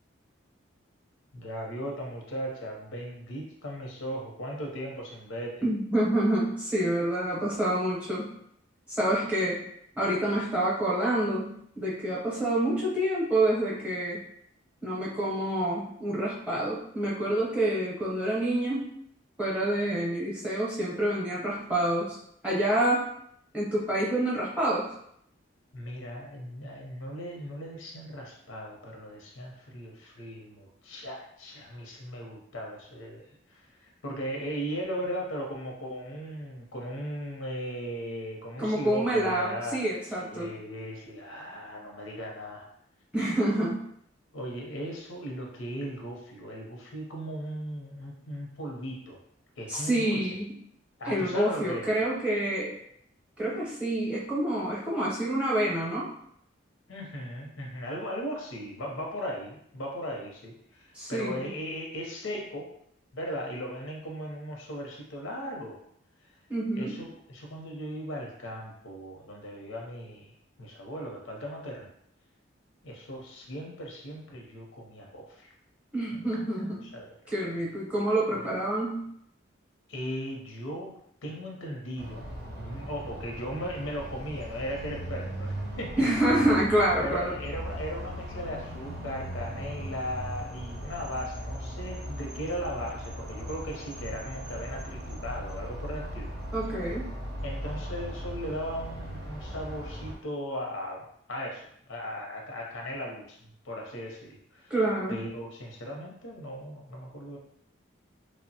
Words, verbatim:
Gaviota, muchacha, bendito mis ojos, ¿cuánto tiempo sin verte? Sí, ¿verdad? Ha pasado mucho. Sabes que ahorita me estaba acordando de que ha pasado mucho tiempo desde que no me como un raspado. Me acuerdo que cuando era niña, fuera de mi liceo, siempre vendían raspados. Allá en tu país venden raspados. Mira, na- no le, no le decían raspado, pero lo decían frío, frío, muchacha, a mí sí me gustaba eso de- porque es hielo, ¿verdad? Pero como con un, con un, eh, con un Como con un sirope, melado. Sí, ¿verdad? exacto. Eh, eso, y, ah, no me digas nada. Oye, eso y lo que es el gofio. El gofio es como un, un- un polvito, que es como dulce. Sí, Ah, ¿tú el sabes lo gofio, que es? creo que, creo que sí, es como, es como decir una avena, ¿no? Ujú, ujú, Algo, algo así, va, va por ahí, va por ahí, sí. Pero es, Sí. es- es seco, ¿verdad? Y lo venden como en unos sobrecitos largos. Ujú. Eso, eso cuando yo iba al campo, donde vivían mi, mis abuelos de parte materna, eso siempre, siempre yo comía gofio. Me encantaba, ¿sabes? Qué rico. ¿Y cómo lo preparaban? Eh, yo tengo entendido, mm, ojo, que yo me, me lo comía, no era que era enfermo. Claro, Pero claro. era una, era una mezcla de azúcar, canela y una base. No sé de qué era la base, porque yo creo que sí, que era como que avena triturada o algo por el estilo. Ok. Entonces eso le daba un, un saborcito a, a eso, a, a- a canela dulce, por así decirlo. Claro. Pero sinceramente no, no me acuerdo.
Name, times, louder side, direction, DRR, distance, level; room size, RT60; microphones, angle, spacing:
voice 1, 1.3-5.6 25.7-33.2 33.5-39.8 40.1-42.7 44.3-49.2 49.6-50.2 51.0-52.0 56.9-62.7 63.1-65.8 66.7-70.3 70.6-71.9 72.8-75.5 76.8-77.4 79.9-80.9 81.2-82.3 82.6-86.5 87.0-96.3 97.4-101.0 101.3-104.7 105.1-107.4, equal, 80° left, 0 dB, 0.6 m, -37 dB
voice 2, 5.6-8.3 8.9-9.6 10.0-14.2 14.8-18.9 19.4-22.2 22.4-23.0 23.5-24.9 38.6-40.5 43.1-43.8 49.7-50.6 51.1-52.8 53.4-56.1 60.9-61.5 66.5-67.0 75.9-76.9 77.3-79.1 86.0-87.3 96.5-97.1 104.7-105.3, right 1 dB, 5° right, -7 dB, 0.6 m, -27 dB
sound 1, 82.0-100.2, equal, 55° right, 0.5 m, -38 dB
3.0 x 2.0 x 2.7 m, 0.71 s
head